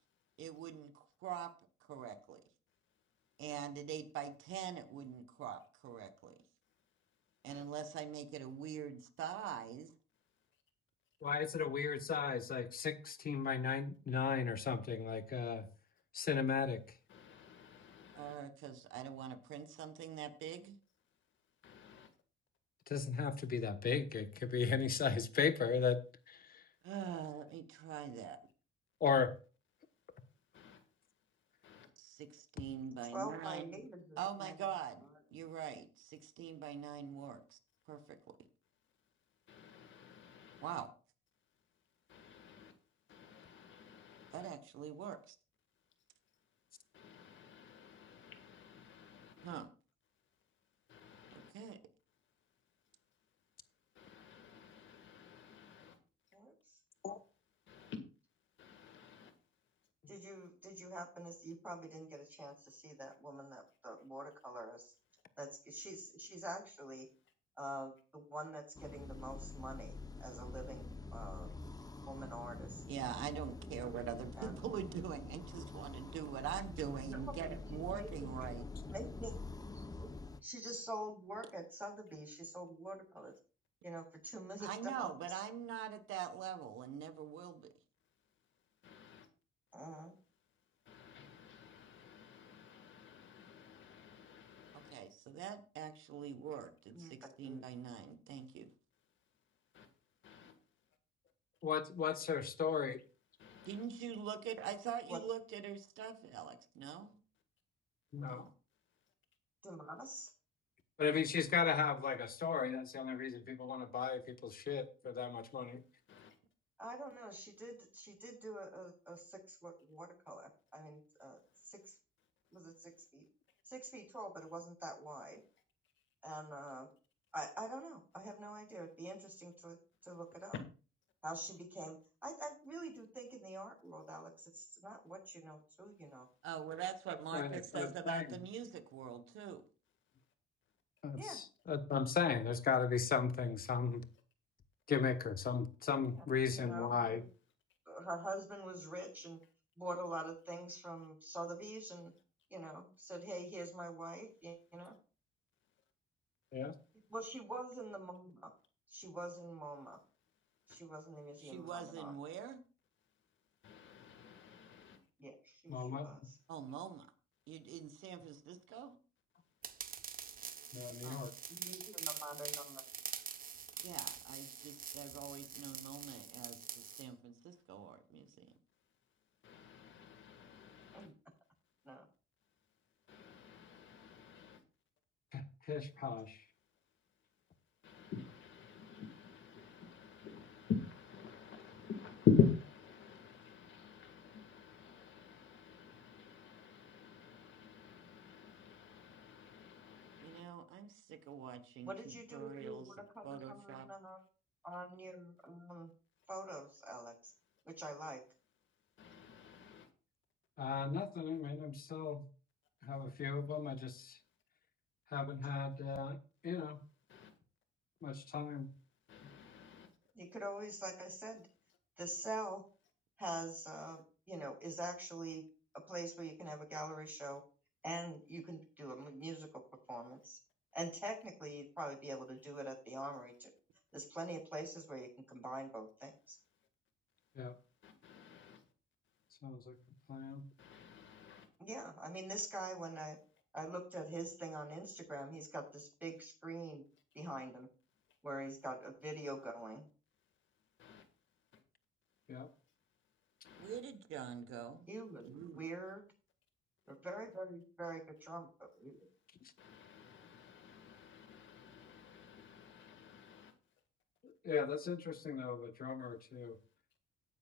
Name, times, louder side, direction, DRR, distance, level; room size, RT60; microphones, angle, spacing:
voice 1, 0.4-1.5 1.9-2.4 3.4-6.3 7.4-9.9 18.1-20.8 26.8-28.4 32.0-33.8 34.2-35.0 35.3-37.6 37.9-38.4 40.6-40.9 44.3-45.4 49.4-49.7 51.5-51.8 72.9-78.7 84.6-87.7 94.9-98.7 103.6-107.2 108.3-108.5 136.4-139.6 161.4-162.6 166.5-167.1 167.5-169.0 171.0-171.2 173.8-178.5 200.2-203.9 253.6-254.8 255.2-255.6, right 9 dB, 90° right, 11 dB, 1.2 m, -44 dB
voice 2, 11.2-15.7 16.1-16.8 22.9-26.0 26.3-26.6 29.0-29.3 57.0-57.2 101.6-103.0 108.1-108.5 111.0-115.8 137.3-138.4 141.0-144.0 144.9-147.2 156.5-156.7 165.7-166.1 170.7-171.3 185.3-186.4 210.6-212.3 212.8-214.2 215.1-216.2 216.4-216.8 218.0-218.7 237.4-237.5 239.4-239.8 240.1-240.5 252.3-252.5 264.2-266.6, left 6 dB, 45° left, 11 dB, 1.2 m, -36 dB
voice 3, 17.1-18.4 21.6-22.1 30.5-30.8 31.6-31.9 39.5-40.8 42.1-42.7 43.1-44.5 46.9-49.6 50.9-51.5 54.0-56.0 57.7-58.0 58.6-59.3 88.8-89.3 90.9-95.0 99.7-99.9 100.2-100.5 103.4-103.8 116.1-116.3 163.6-165.0 179.4-181.1 183.1-184.6 187.8-200.4 209.0-209.9 217.1-217.3 219.1-219.9 237.8-238.6 240.6-241.5 250.8-251.1 253.4-253.8 259.6-263.5, left 6 dB, 70° left, 7 dB, 1.8 m, -44 dB
voice 4, 33.1-34.6 35.0-35.1 56.3-56.8 60.1-64.9 65.4-67.1 67.6-69.9 70.2-70.9 71.1-71.5 72.0-72.8 74.4-74.6 77.0-78.4 78.9-79.4 79.7-80.1 80.4-83.3 83.8-85.1 89.7-90.1 96.9-97.6 105.1-105.2 109.6-110.3 116.8-121.4 121.6-122.0 122.5-123.2 123.6-125.4 126.2-126.9 127.3-129.8 130.0-130.6 131.2-132.0 132.2-136.3 141.1-141.4 146.0-146.1 146.5-147.2 147.9-149.4 149.8-152.1 152.5-154.9 157.1-158.5 158.9-160.0 160.7-162.1 165.2-166.4 171.5-172.8 180.9-181.1 181.8-182.0 201.8-204.2 204.6-205.9 206.3-207.3 207.6-208.2 220.1-221.5 222.0-222.6 223.2-225.5 225.9-227.4 227.8-229.5 229.9-230.4 230.7-233.5 233.9-236.4 241.6-243.2 243.5-246.8 247.1-247.7 248.2-249.9 254.9-256.1 256.9-258.5 258.8-259.1, right 1 dB, 10° right, 0 dB, 7.0 m, -46 dB
sound 1, 68.8-80.4, left 3 dB, 20° left, 0.8 m, -47 dB
sound 2, 169.6-177.1, right 7 dB, 45° right, 1.0 m, -45 dB
17.5 x 9.6 x 2.4 m, 0.35 s
cardioid pair, 90°, 20 cm